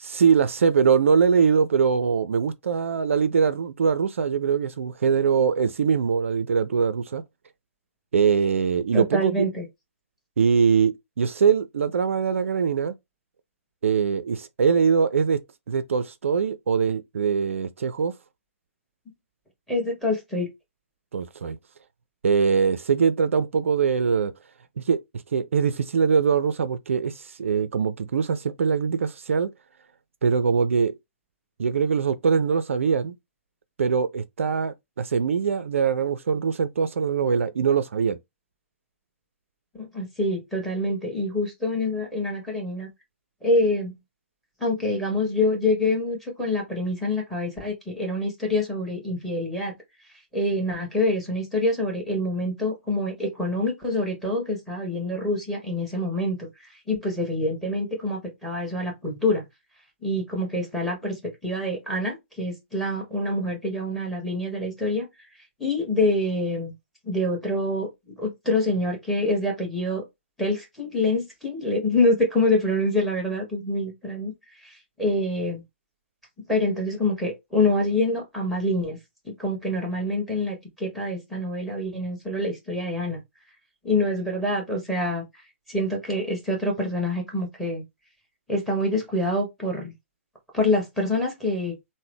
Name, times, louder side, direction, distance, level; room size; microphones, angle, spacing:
voice 1, 0.0-7.2 8.1-9.5 10.4-12.9 13.8-15.4 15.7-18.1 21.1-21.6 22.2-24.3 24.8-25.0 25.3-29.5 30.2-30.9 31.6-33.1 33.8-38.2, right 6 dB, 65° right, 0.4 m, -22 dB
voice 2, 8.9-9.6 19.7-20.5 39.7-42.9 43.4-43.9 44.6-49.7 50.3-56.5 56.9-59.4 60.0-65.0 65.6-66.7 67.0-67.9 68.2-70.0 70.4-74.3 74.6-75.6 76.5-79.0 79.3-83.2 83.8-85.2 85.7-87.8 88.5-89.9 90.5-91.8, left 1 dB, ahead, 1.4 m, -26 dB
3.7 x 2.0 x 3.3 m
figure-of-eight pair, 130°, 8 cm